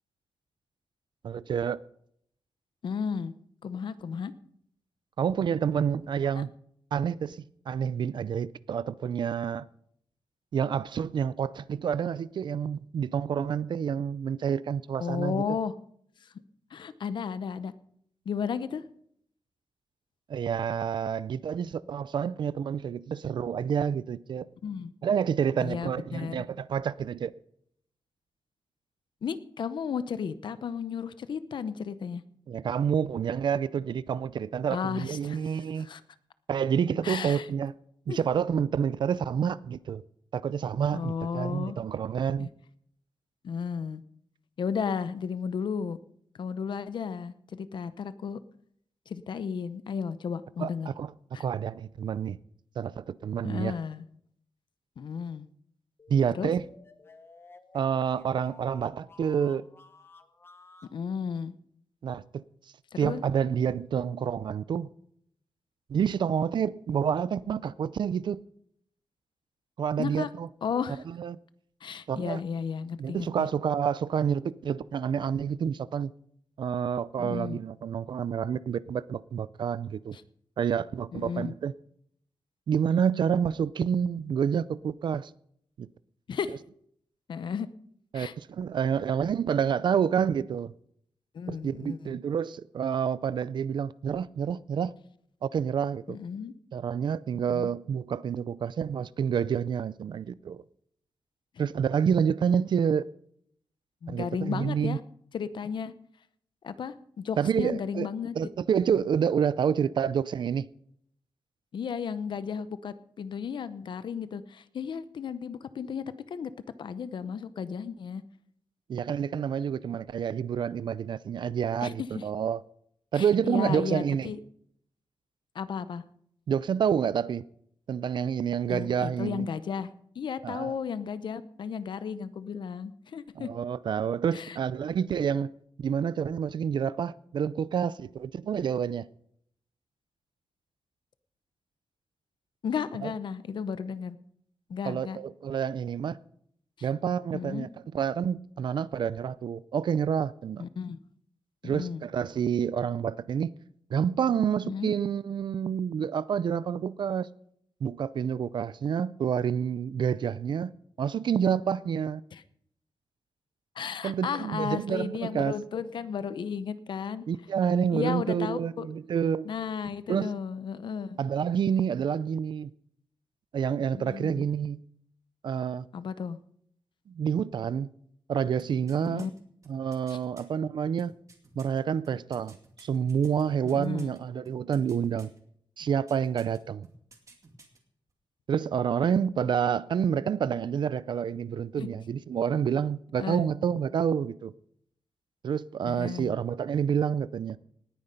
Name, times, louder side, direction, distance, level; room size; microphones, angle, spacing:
voice 1, 1.2-1.8 5.2-6.5 6.9-9.7 10.5-15.4 20.3-24.5 25.0-27.3 32.5-35.9 36.5-37.7 38.1-40.0 40.3-42.5 50.6-51.1 51.4-52.4 52.8-53.7 56.1-56.6 57.7-59.6 62.0-62.4 63.0-64.9 65.9-68.4 69.8-70.5 71.1-71.4 72.1-72.4 73.0-76.1 76.6-80.2 80.6-81.7 82.7-85.3 85.8-85.9 88.1-90.7 91.5-94.9 95.4-96.2 96.7-100.6 101.6-103.1 104.1-105.0 107.4-108.1 108.4-110.7 118.9-122.6 123.1-124.3 126.5-127.5 127.9-129.5 130.4-130.8 133.3-135.5 135.8-139.1 143.0-143.1 144.8-146.2 146.8-147.7 147.9-150.7 151.6-153.5 153.9-157.3 157.8-160.7 161.0-162.2 164.0-165.6 167.3-169.5 170.1-170.4 171.2-172.7 173.5-174.8 175.4-175.9 177.1-177.9 178.3-179.3 179.7-181.1 181.6-185.3 185.8-186.9 188.5-194.5 195.4-197.6, right 7 dB, 70° right, 0.4 m, -28 dB
voice 2, 2.8-3.3 3.6-4.3 6.4-6.5 15.0-15.7 16.7-17.7 18.3-18.8 24.6-24.9 25.6-26.4 29.2-32.2 34.7-36.0 37.0-37.5 38.1-38.2 40.9-41.8 42.4-42.5 43.4-44.0 44.6-46.0 46.4-48.4 49.1-50.9 51.3-51.4 53.4-54.0 55.0-55.5 56.3-56.5 60.9-61.5 62.9-63.2 70.0-70.3 70.6-71.0 71.8-73.5 77.2-77.6 80.1-80.2 81.1-81.5 86.3-86.6 87.3-87.7 88.1-88.3 91.3-92.2 96.1-96.5 97.3-97.7 104.0-105.0 105.3-105.9 106.6-108.4 111.7-116.5 116.8-118.2 121.8-122.3 123.1-124.4 125.5-126.0 128.7-133.5 134.3-134.6 142.6-144.2 144.7-145.2 146.8-146.9 147.3-147.7 150.6-151.0 151.6-152.0 154.6-154.9 162.3-162.4 163.8-167.2 167.9-168.9 169.4-171.2 173.9-174.5 175.9-176.4 179.0-179.3 180.1-180.2 183.6-184.2 191.8-191.9 193.2-193.5 195.9-196.3, left 6 dB, 75° left, 0.8 m, -34 dB
sound 1, 56.0-61.0, left 3 dB, 30° left, 1.0 m, -54 dB
sound 2, 178.6-180.4 181.0-184.2 184.4-185.4 185.8-186.6 186.8-187.8 188.1-188.2, right 3 dB, 40° right, 2.4 m, -55 dB
18.5 x 9.8 x 5.3 m
wide cardioid pair, 170°, 8 cm